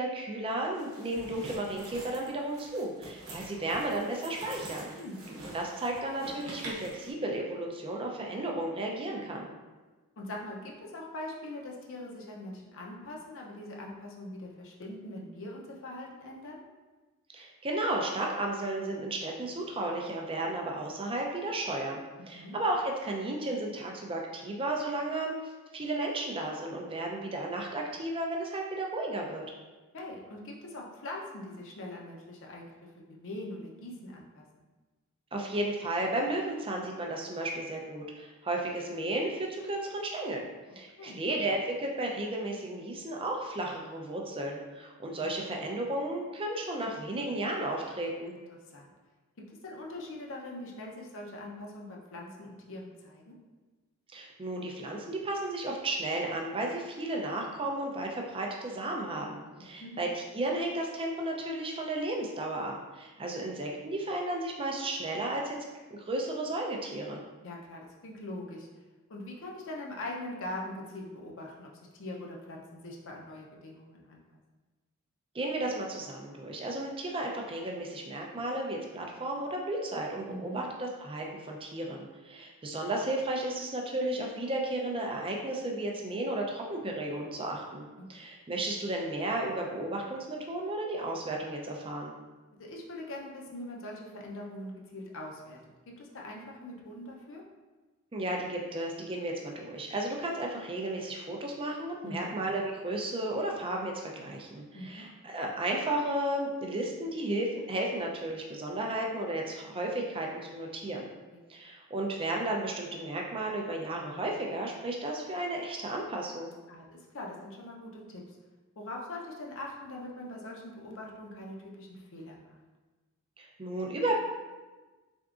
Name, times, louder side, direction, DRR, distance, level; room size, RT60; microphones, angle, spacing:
voice 1, 0.0-4.9 5.4-9.5 17.3-22.0 22.3-29.4 35.3-40.5 40.8-48.3 54.1-65.6 65.9-67.2 75.3-87.8 88.1-92.1 98.1-111.1 111.5-116.5 123.4-124.1, right 1 dB, 25° right, 0 dB, 0.4 m, -33 dB
sound 1, 0.7-7.1, right 1 dB, 65° right, 0.9 m, -45 dB
voice 2, 10.2-16.6 22.2-22.6 29.9-34.5 41.0-41.2 45.2-45.3 48.5-48.9 49.6-53.4 59.6-59.9 67.4-68.7 69.1-74.2 80.3-80.6 88.0-88.3 92.6-95.6 95.9-97.4 102.0-102.4 104.7-105.1 116.7-118.4 118.8-122.6, left 1 dB, 60° left, -1 dB, 0.6 m, -42 dB
3.7 x 3.5 x 2.4 m, 1.3 s
head